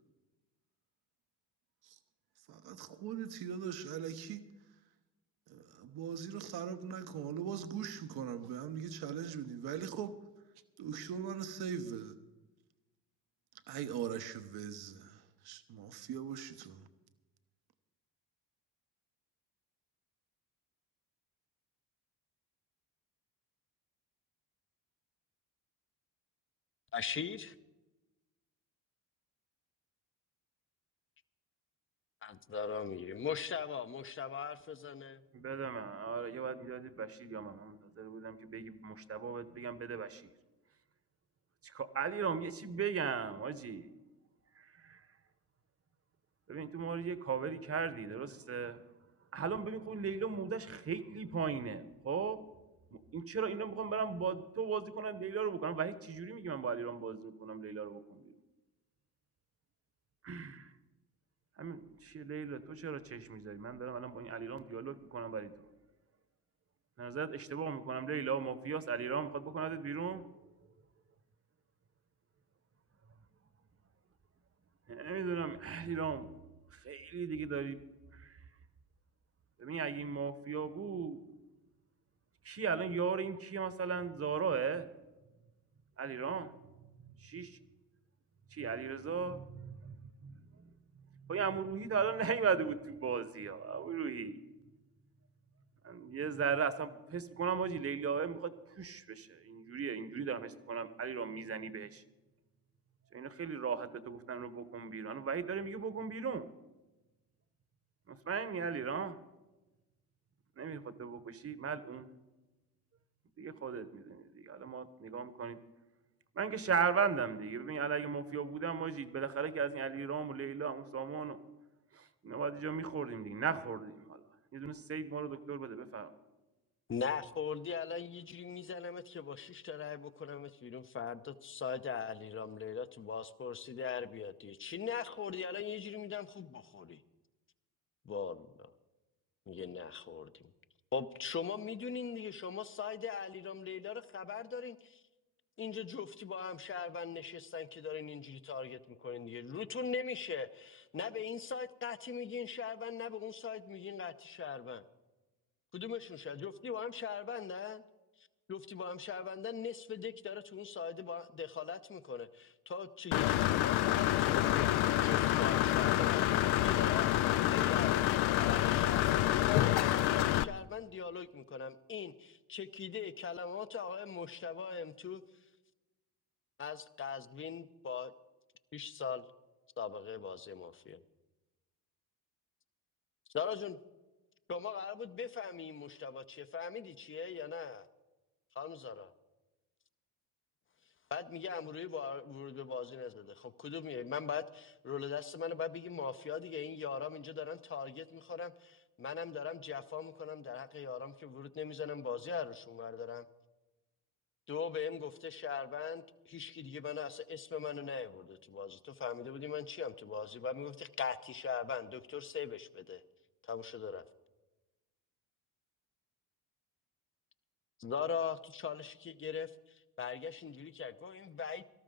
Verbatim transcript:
فقط خودت داداش الکی بازی رو خراب نکن. حالا باز گوش میکنم به هم دیگه چالش بدیم، ولی خب دکتر منو سیو بده. ای آرش وز مافیا باشی تو. اشیر از دارا میگیریم. مشتبه مشتبه حرف بزنه بده من. آره یه باید میدادی بشیر یا من منتظر بودم که بگی مشتبه باید بگم بده بشیر. چیکار علی رام یه چی بگم حاجی. ببین تو ما رو یه کاوری کردی درسته، الان ببین خب لیلا مودش خیلی پایینه. خب این چرا اینا میخوام برم با تو بازی کنن لیلا رو بکنم؟ وحید چه جوری میگه من با علیرام بازی میکنم لیلا رو بکنم بیرون؟ همین چیه لیلا تو چرا چشم میذاری؟ من دارم الان با این علیرام دیالوگ میکنم برای تو. به نظرت اشتباه میکنم لیلا مافیاس علیرام میخواد بکنتت بیرون؟ نمیدونم علیرام خیلی دیگه داری. ببین اگه این مافیا بود کی الان یار این کیه؟ مثلا زاراه علیرام شیش چی علیرضا با این عمو روحی تا الان نیومده بود تو بازی ها. عمو روحی یه ذره اصلا حس میکنم باجی لیلا میخواد پوش بشه. اینجوریه اینجوری دارم حس میکنم علیرام میزنی بهش. چون اینا خیلی راحت به تو گفتن رو بکن بیرون. وحید داره میگه بکن بیرون. مطمئنی علیرام نمیخواد تو بکشی ملعون؟ دیگه خودت میدونی دیگه. حالا ما نگاه میکنید من که شهروندم دیگه. ببین اگه مافیا بودم ماجید بالاخره که از این علیرام و لیلا و سامان و اینا باید اینجا میخوردیم دیگه. نخوردیم. حالا یه دونه سیو ما رو دکتر بده بفرما. نخوردی الان یه جوری میزنمت که با شش تا رای بکنمت بیرون. فردا تو ساید علیرام لیلا تو بازپرسی در بیاد دیگه. چی نخوردی الان یه جوری میدم خوب بخوری. والا میگه نخوردیم. خب شما میدونین دیگه، شما ساید علیرام لیلا رو خبر دارین. اینجا جفتی با هم شهروند نشستن که دارین اینجوری تارگت میکنین دیگه. روتون نمیشه نه به این ساید قطعی میگین شهروند نه به اون ساید میگین قطعی شهروند. کدومشون شد؟ جفتی با هم شهروندن. جفتی با هم شهروندن. نصف دک داره تو اون ساید با دخالت میکنه. تا چی من دیالوگ میکنم. این چکیده کلمات آقای مجتبی ام تو از قزوین با شش سال سابقه بازی مافیا. زارا جون شما قرار بود بفهمی این مجتبی چیه، فهمیدی چیه یا نه خانم زارا؟ بعد میگه امروی ورود به بازی نزده. خب کدوم میگه؟ من باید رول دست منو باید بگی مافیا دیگه. این یارام اینجا دارن تارگت میخورم، منم دارم جفا میکنم در حق یارام که ورود نمیزنم بازی هر روشون بردارم. دو بهم گفته شهروند، هیچکی دیگه منو اصلا اسم منو نیاورده تو بازی. تو فهمیده بودی من چیم تو بازی؟ بعد میگفتی قطعی شهروند، دکتر سیوش بده. تموم شده رفت. زارا تو چالشی که گرفت برگشت اینجوری کرد گفت این وحید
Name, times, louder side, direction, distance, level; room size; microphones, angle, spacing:
voice 1, 2.5-4.4 5.5-10.2 10.8-12.2 13.7-16.9, right 8 dB, 65° right, 1.0 m, -41 dB
voice 2, 26.9-27.6 32.2-35.2 126.9-137.0 138.0-138.7 139.5-140.5 140.9-145.0 145.6-154.8 155.7-157.8 158.5-167.1 167.5-168.1 168.5-175.2 176.6-178.1 178.7-179.3 179.8-181.0 183.3-183.8 184.5-187.9 188.6-189.1 191.1-203.3 204.5-213.0 213.4-214.0 217.8-221.6, left 6 dB, 30° left, 0.7 m, -40 dB
voice 3, 35.3-40.3 41.6-43.9 44.6-45.0 46.5-48.8 49.3-52.4 52.9-58.3 60.2-60.7 61.6-65.5 67.0-70.2 74.9-76.3 76.7-77.8 78.1-78.4 79.6-81.2 82.4-84.9 86.0-86.5 87.0-87.6 88.5-90.7 90.9-94.4 95.8-102.0 103.1-106.5 108.1-109.2 110.6-112.1 113.4-115.6 116.3-121.4 121.9-124.2 124.5-126.1, right 6 dB, 35° right, 1.1 m, -37 dB
Engine / Mechanisms, 163.1-170.4, left 14 dB, 70° left, 0.6 m, -28 dB
18.0 x 13.0 x 3.9 m
supercardioid pair, 70°, 41 cm